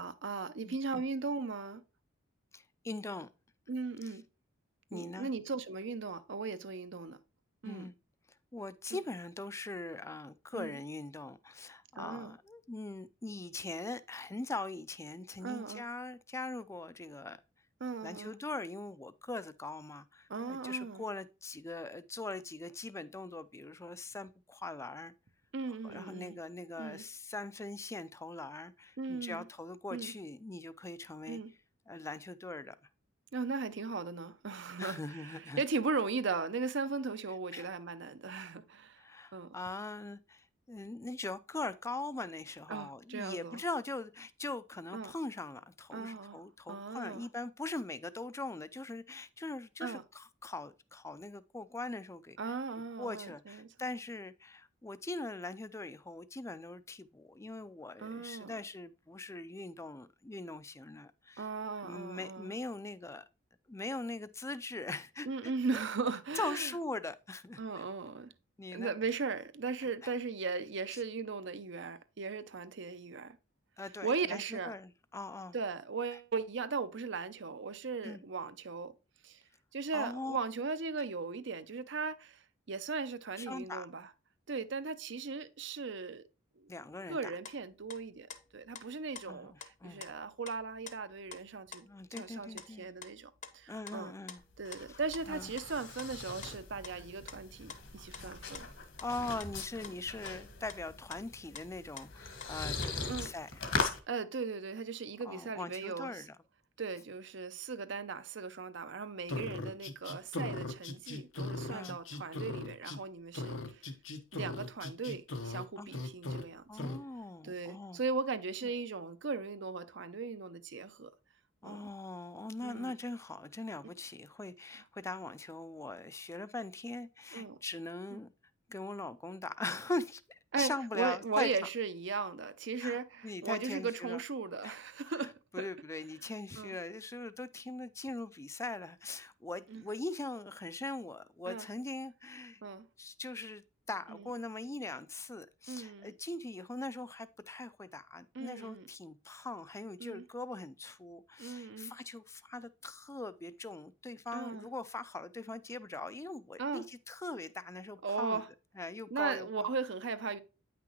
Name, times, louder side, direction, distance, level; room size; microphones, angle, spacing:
voice 1, 0.0-1.8 3.7-4.2 4.9-7.2 7.6-7.9 10.5-10.8 12.0-12.3 15.4-15.9 17.8-18.3 20.3-21.0 25.5-26.4 26.8-27.0 29.0-29.5 29.9-30.1 31.3-31.5 33.3-39.0 39.3-39.5 42.7-43.6 44.9-45.1 45.9-47.3 49.8-50.0 52.4-53.7 58.0-58.5 61.4-62.5 65.2-66.7 67.6-68.3 68.7-73.4 74.0-74.7 75.5-78.9 79.2-79.4 79.7-82.4 82.7-84.1 84.5-86.2 86.6-86.7 87.1-89.5 89.8-94.1 94.6-98.7 103.1-103.3 104.1-106.2 106.8-113.8 114.3-116.6 117.4-121.1 121.6-121.9 122.6-122.9 127.3-127.6 130.5-135.7 136.6-136.8 139.7-139.8 141.5-141.7 142.6-142.9 144.1-144.3 145.7-146.1 148.3-148.8 150.0-150.2 151.4-151.9 154.3-154.7 156.6-156.8 158.0-158.5 159.1-160.4, right 4 dB, 65° right, 0.7 m, -38 dB
voice 2, 2.5-3.3 4.0-4.2 4.9-5.3 7.6-7.9 8.5-17.4 18.0-25.1 25.8-31.4 31.9-32.7 34.8-35.6 37.5-37.7 39.0-52.5 53.0-61.5 61.8-63.2 63.7-65.3 65.7-65.8 66.3-67.8 68.6-68.9 70.0-70.1 70.9-71.0 73.8-75.6 76.1-76.2 78.0-78.2 79.9-80.4 83.4-83.9 86.7-87.3 89.3-89.5 89.8-90.0 91.8-92.9 93.7-94.4 94.9-95.0 95.3-95.5 99.0-103.6 105.2-106.4 111.7-112.0 115.8-116.0 116.7-118.0 121.6-128.3 128.7-131.7 132.8-134.2 134.6-134.8 135.1-142.6 143.0-158.4 158.8-159.7, left 2 dB, 15° left, 0.4 m, -42 dB
sound 1, 87.5-87.6 87.9-88.0 88.3-88.9 89.1-89.7 90.0-91.4 91.7-94.0 94.3-94.8 95.1-95.3 95.6-95.7 96.0-96.5 96.8-97.4 97.7-98.3 98.5-98.7 99.0-99.1 99.4-100.0 100.3-102.5 102.8-103.1, left 6 dB, 40° left, 0.8 m, -49 dB
sound 2, 94.4-104.0, left 3 dB, 70° left, 1.6 m, -40 dB
sound 3, 109.3-113.0 113.3-115.6 115.9-116.4 116.8-117.0, left 2 dB, 85° left, 1.1 m, -39 dB
9.2 x 5.9 x 3.0 m
head